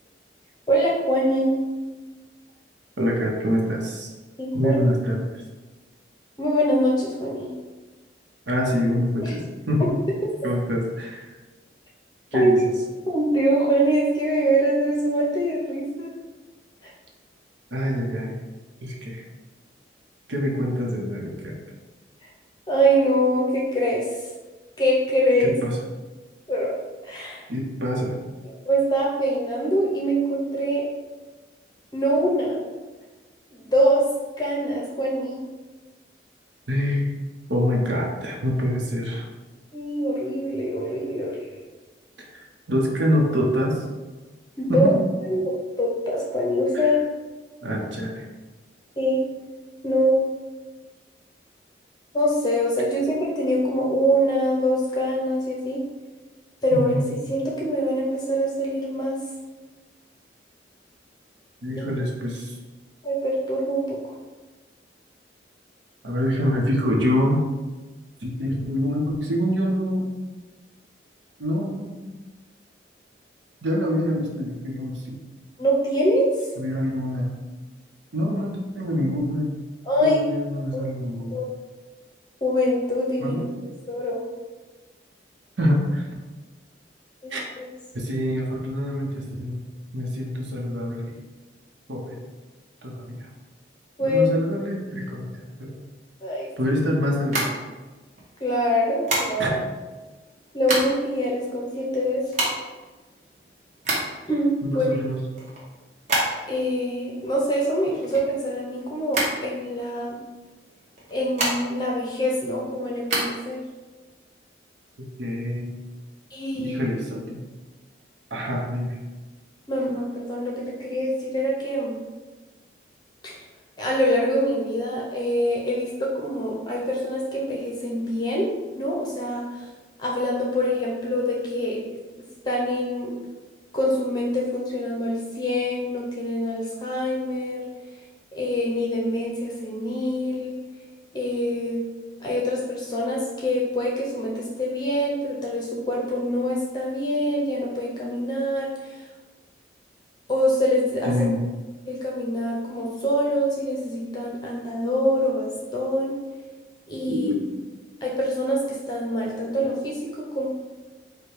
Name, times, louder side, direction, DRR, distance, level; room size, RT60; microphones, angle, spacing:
voice 1, 0.7-1.6 4.4-4.8 6.4-7.5 9.2-9.4 9.8-9.9 12.3-12.5 13.1-16.1 16.8-16.9 22.2-22.3 22.7-24.3 24.8-25.6 26.5-27.5 28.4-30.8 31.9-32.7 33.5-34.1 34.4-35.4 39.7-41.5 44.6-44.9 45.3-47.0 49.0-49.2 49.8-50.2 52.1-55.8 56.6-57.0 57.3-59.2 61.8-61.9 63.0-64.1 75.6-76.5 79.8-80.2 80.7-80.9 81.3-81.5 82.4-83.4 83.9-84.2 87.2-87.7 94.0-94.3 96.2-96.5 98.4-99.6 100.5-102.3 104.3-105.0 106.5-110.2 111.1-113.7 116.3-116.8 119.7-122.0 123.2-123.4 123.8-128.5 128.7-129.7 130.0-131.8 132.2-133.1 133.7-137.6 138.3-140.5 141.1-141.8 142.2-149.1 150.3-151.1 151.9-156.2 156.9-157.3 158.0-160.5, equal, 25° left, -3 dB, 0.6 m, -24 dB
voice 2, 3.0-4.1 4.5-5.4 8.5-9.9 10.4-11.2 12.3-12.6 17.7-18.4 18.8-19.2 20.3-21.6 25.4-25.7 27.5-28.2 36.7-37.1 37.5-39.2 42.3-43.8 44.7-44.9 46.7-46.9 47.6-48.3 56.7-57.1 61.6-62.6 66.0-67.4 68.2-70.1 71.4-71.9 73.6-75.2 76.6-77.4 78.1-79.5 80.0-81.4 83.2-83.5 85.6-86.0 87.3-87.4 87.9-89.6 89.9-91.2 91.9-92.2 92.8-93.3 94.0-95.8 96.6-97.5 99.4-99.5 104.6-105.2 115.0-115.7 116.6-117.4 118.3-119.0 151.0-151.4 157.1-157.4, equal, 80° right, -2 dB, 0.9 m, -25 dB
sound 1, 97.3-98.2 99.1-99.7 100.3-101.1 101.4-101.5 101.7-104.3 104.7-106.6 106.9-108.7 109.1-110.1 110.9-111.9 112.3-113.2, right 2 dB, 40° right, 1.1 m, -27 dB
4.9 x 2.2 x 4.7 m, 1.2 s
head